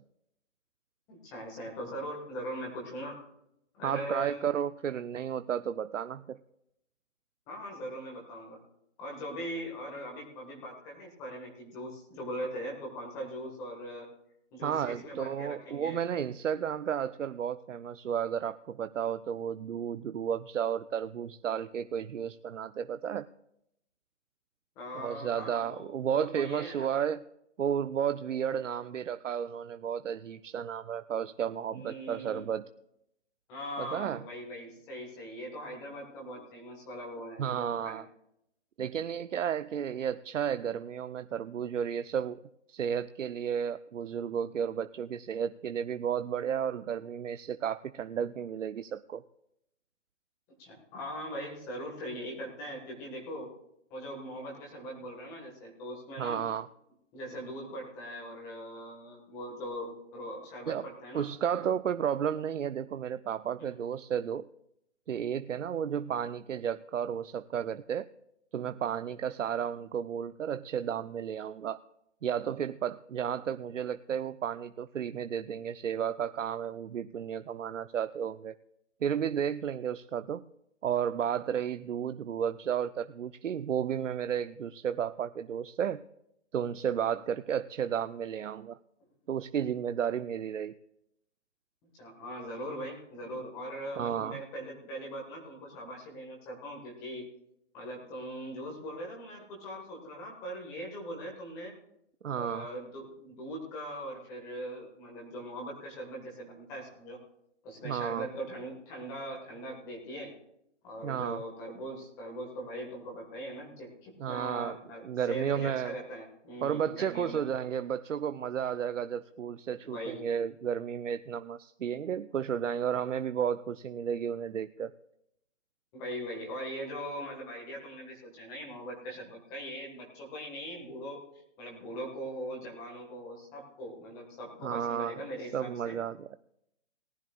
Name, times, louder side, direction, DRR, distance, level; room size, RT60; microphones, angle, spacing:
voice 1, 1.1-3.2 3.7-4.4 7.5-8.6 9.0-14.1 14.5-16.0 24.7-26.9 31.7-32.5 33.5-38.0 50.6-53.5 53.9-56.4 57.1-61.3 63.6-63.7 91.9-97.3 97.7-101.7 102.3-107.2 107.6-110.3 110.8-117.4 119.8-120.2 125.9-136.0, equal, 10° left, 0 dB, 1.4 m, -41 dB
voice 2, 3.8-6.4 14.6-23.3 24.9-27.2 27.6-32.6 33.8-34.2 37.4-38.1 38.8-42.4 42.7-49.2 56.2-56.7 60.7-60.9 61.1-64.5 65.1-68.0 68.5-71.8 72.2-78.5 79.0-80.4 80.8-86.0 86.5-88.8 89.3-90.7 94.0-94.4 102.2-102.7 107.8-108.3 111.0-111.4 114.2-114.8 115.0-115.9 116.6-124.9 134.6-135.2 135.5-136.4, right 8 dB, 80° right, 11 dB, 0.6 m, -33 dB
18.5 x 12.0 x 2.3 m, 0.77 s
hypercardioid pair, 170°, 37 cm